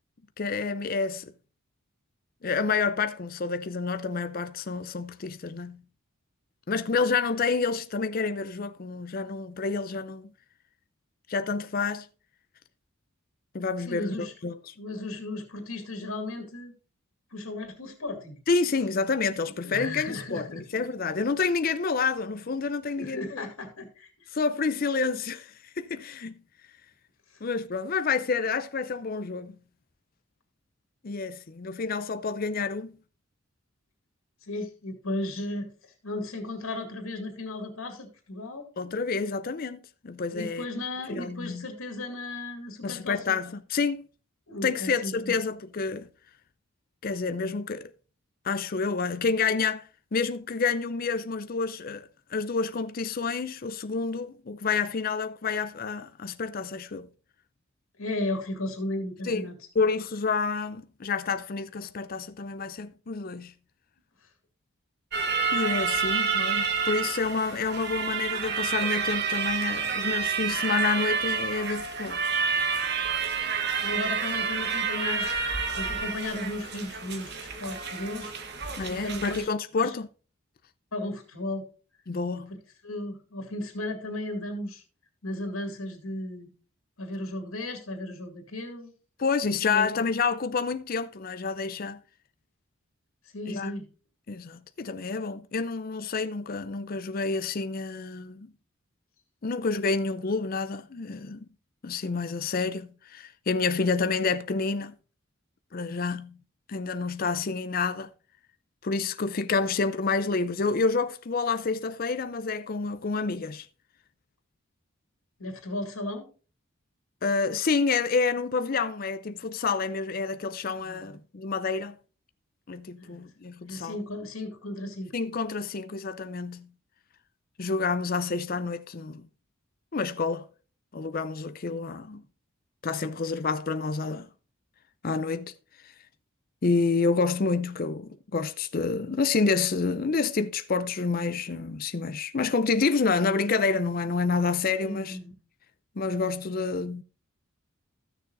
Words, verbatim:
Que é, é- é- a maior parte, como sou daqui do Norte, a maior parte são, são portistas, né? Mas como eles já não têm, eles também querem ver o jogo, como já não, para eles já não, já tanto faz. Vamos Sim, ver o mas jogo os, juntos. mas os, os portistas geralmente puxam mais pelo Sporting. Sim, sim, exatamente. Eles preferem que ganhe o Sporting, isso é verdade. Eu não tenho ninguém do meu lado, no fundo, eu não tenho ninguém do meu lado. Sofro em silêncio. Mas pronto, mas vai ser, acho que vai ser um bom jogo. E é assim, no final só pode ganhar um. Sim, e depois eh, hão de se encontrar outra vez na final da Taça de Portugal Outra vez, exatamente. Depois e é depois, na, e final depois de certeza na, na na Supertaça. Supertaça. Sim, tem que É ser de assim, certeza, porque quer dizer, mesmo que acho eu, quem ganha, mesmo que ganhe o mesmo as duas, eh, as duas competições, o segundo, o que vai à final é o que vai à, à, à Supertaça, acho eu. é, é o que ficou segundo no Sim, campeonato. por isso já, já está definido que a Supertaça também vai ser os dois. E é assim, olha. Por isso é uma, é uma boa maneira de eu passar o meu tempo também, eh, os meus fins de semana à noite é, é ver futebol. E agora também tenho acompanhado, tenho acompanhado alguns clubes de portugueses Ah, que é? têm Por aqui com o desporto? jogam futebol. Boa. Por isso, ao fim de semana também andamos nas andanças de vai ver o jogo deste, vai ver o jogo daquele. Pois, isso já, também já ocupa muito tempo, não é? Já deixa. Sim, Já. sim. Exato. E também é bom. Eu não, não sei, nunca, nunca joguei assim. eh, Nunca joguei em nenhum clube, nada. eh, Assim mais a sério. E a minha filha também ainda é pequenina, para já. Ainda não está assim em nada. Por isso que ficamos sempre mais livres. Eu, eu jogo futebol à sexta-feira, mas é com, com amigas. É futebol de salão? Eh, sim, é, é num pavilhão, é tipo futsal, é mesmo, é daquele chão eh, de madeira. É tipo, é De futsal. cinco contra cinco. Cinco contra cinco, exatamente. Jogámos à sexta à noite num- numa escola. Alugámos aquilo lá. Está sempre reservado para nós à, à noite. E eu gosto muito, que eu gosto de, assim, desse, desse tipo de esportes mais, eh, assim, mais, mais competitivos, na, na brincadeira, não é, não é nada a sério, mas, Uhum. mas gosto de,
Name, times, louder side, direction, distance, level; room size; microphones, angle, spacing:
voice 1, 0.4-1.3 2.4-5.8 6.7-10.3 11.3-12.1 13.5-14.6 18.5-23.4 24.3-25.5 25.8-26.3 27.4-29.6 31.0-32.9 38.8-40.7 41.1-41.7 42.8-44.1 44.6-46.1 47.0-47.9 48.4-49.8 50.1-57.1 59.3-63.5 65.5-72.2 78.7-80.1 82.1-82.5 89.2-92.0 93.5-93.7 94.3-98.5 99.4-101.5 101.8-104.9 105.7-106.4 106.7-108.1 108.8-113.7 117.2-122.0 122.7-124.0 125.1-126.7 127.6-129.3 129.9-130.5 130.9-132.2 132.8-134.3 135.0-135.5 136.6-145.2 146.0-147.0, left 4 dB, 45° left, 0.5 m, -28 dB
voice 2, 13.8-14.3 14.8-16.7 17.3-18.4 19.6-20.8 23.0-24.1 34.4-38.7 40.3-43.4 44.5-45.4 58.0-59.6 73.8-75.3 75.7-77.3 77.6-78.3 78.9-79.5 79.7-79.9 80.9-81.7 82.3-82.4 82.8-84.8 85.2-86.5 87.0-88.9 89.7-89.9 93.3-93.9 115.4-116.3 120.8-121.2 123.0-123.2 123.7-125.2 144.8-145.3, left 1 dB, 90° left, 2.3 m, -35 dB
sound 1, 65.1-79.4, right 5 dB, 50° right, 1.2 m, -29 dB
15.0 x 6.6 x 2.6 m
head